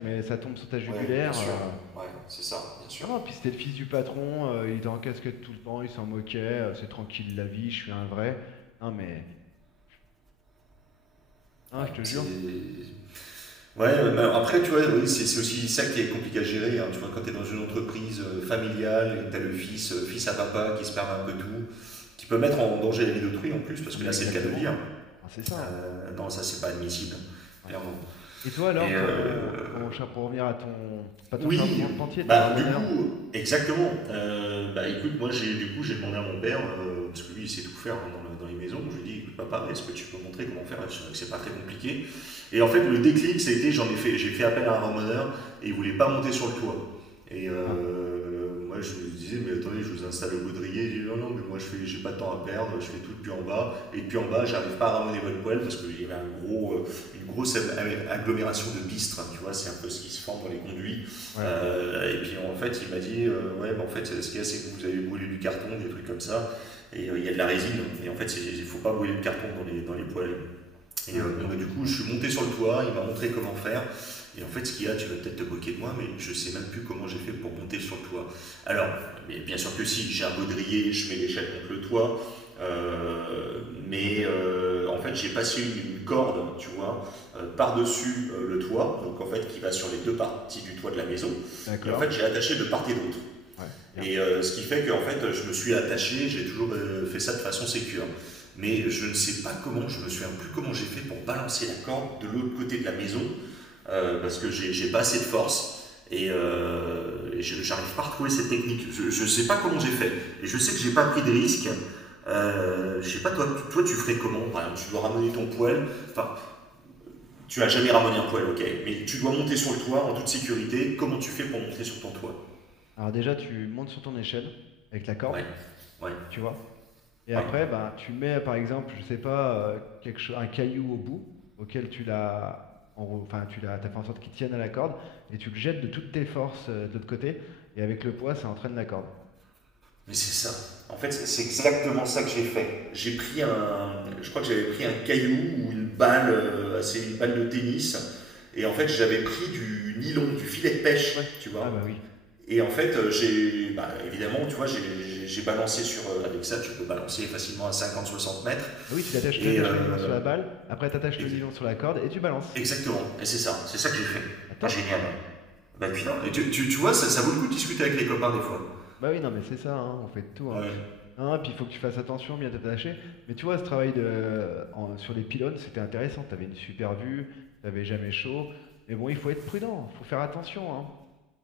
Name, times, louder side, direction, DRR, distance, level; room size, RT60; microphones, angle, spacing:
voice 1, 0.0-1.8 3.0-9.2 11.7-12.3 23.9-24.7 25.2-25.7 27.6-27.8 28.4-32.8 47.6-47.8 61.3-61.5 71.1-71.9 84.2-84.3 91.7-92.1 93.6-94.1 123.0-124.5 124.9-125.4 126.3-126.6 127.3-131.2 131.6-132.6 133.0-139.1 151.1-151.2 151.6-152.0 158.9-162.6 164.6-164.7 169.0-170.8 171.2-180.9, left 12 dB, 70° left, 11 dB, 0.8 m, -31 dB
voice 2, 0.9-1.6 2.0-3.1 11.7-24.8 25.6-30.0 31.4-31.9 32.2-33.1 33.3-46.8 47.3-70.4 71.1-79.0 79.2-93.2 93.6-116.5 117.0-122.4 125.3-125.4 126.0-126.2 127.3-127.5 140.1-140.6 140.9-151.7 152.5-160.1 161.2-161.3 162.5-164.3 164.6-165.1 165.7-169.0 170.5-170.8, right 3 dB, 30° right, -1 dB, 4.5 m, -28 dB
12.0 x 9.8 x 6.8 m, 1.1 s
hypercardioid pair, 70°, 0 cm